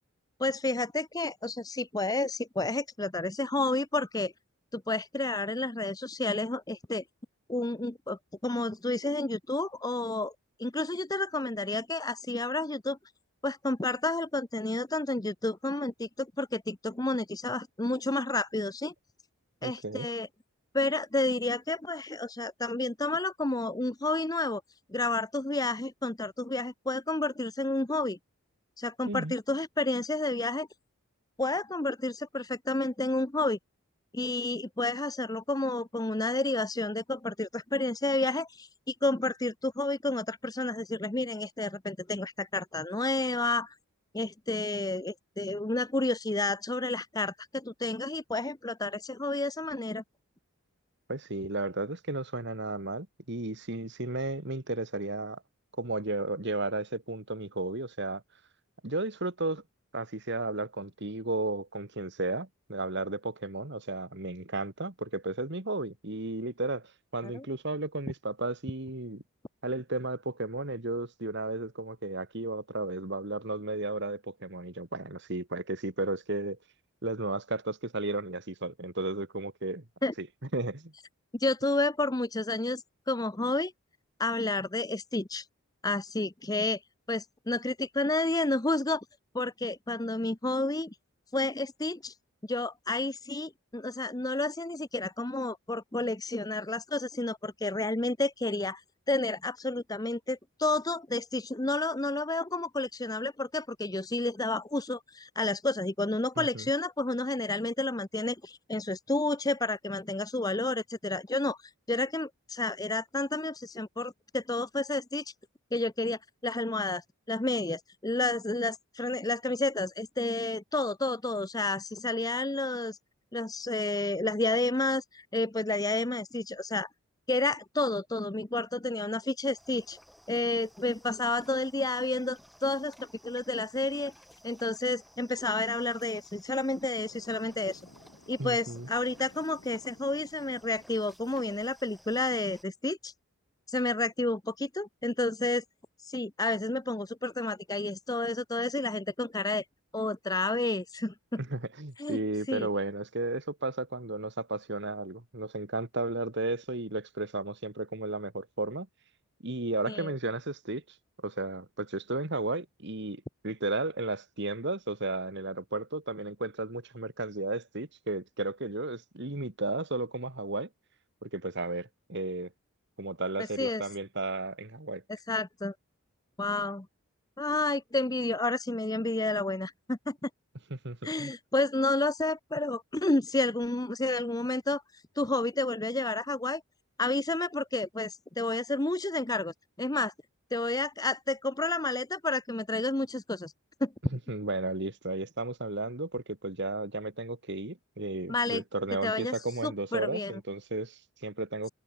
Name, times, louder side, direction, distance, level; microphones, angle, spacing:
voice 1, 0.4-4.3 4.7-7.0 7.5-10.3 10.6-13.0 13.4-18.9 19.6-20.3 20.7-24.6 24.9-28.2 28.8-30.7 31.4-33.6 34.1-43.7 44.1-50.0 67.3-67.4 80.0-80.1 81.3-83.7 84.2-85.4 85.8-86.8 87.1-89.0 89.3-90.9 91.3-92.1 92.5-98.8 99.1-111.6 111.9-115.2 115.7-117.0 117.3-123.0 123.3-126.9 127.3-130.0 130.3-134.1 134.4-137.8 138.3-143.1 143.7-145.6 146.0-149.6 149.9-151.4 152.0-152.2 152.5-152.7 159.9-160.1 173.6-173.8 175.1-175.7 176.4-176.9 177.4-180.3 181.0-184.8 185.2-186.6 187.0-190.1 190.5-193.5 193.8-193.9 198.3-198.6 199.0-199.3 199.6-200.4, left 2 dB, 15° left, 0.7 m, -30 dB
voice 2, 19.6-20.1 29.1-29.3 51.1-55.4 55.8-58.2 58.8-59.6 59.9-69.2 69.6-76.6 77.0-79.8 80.2-80.3 80.5-80.9 106.4-106.7 138.4-138.9 151.4-158.9 159.4-160.8 161.2-170.7 171.2-172.5 173.0-175.0 180.7-181.3 194.1-201.7, right 2 dB, 50° right, 2.1 m, -33 dB
sound 1, 129.5-142.6, equal, ahead, 5.8 m, -57 dB
sound 2, 137.1-141.3, left 1 dB, 60° left, 6.0 m, -56 dB
head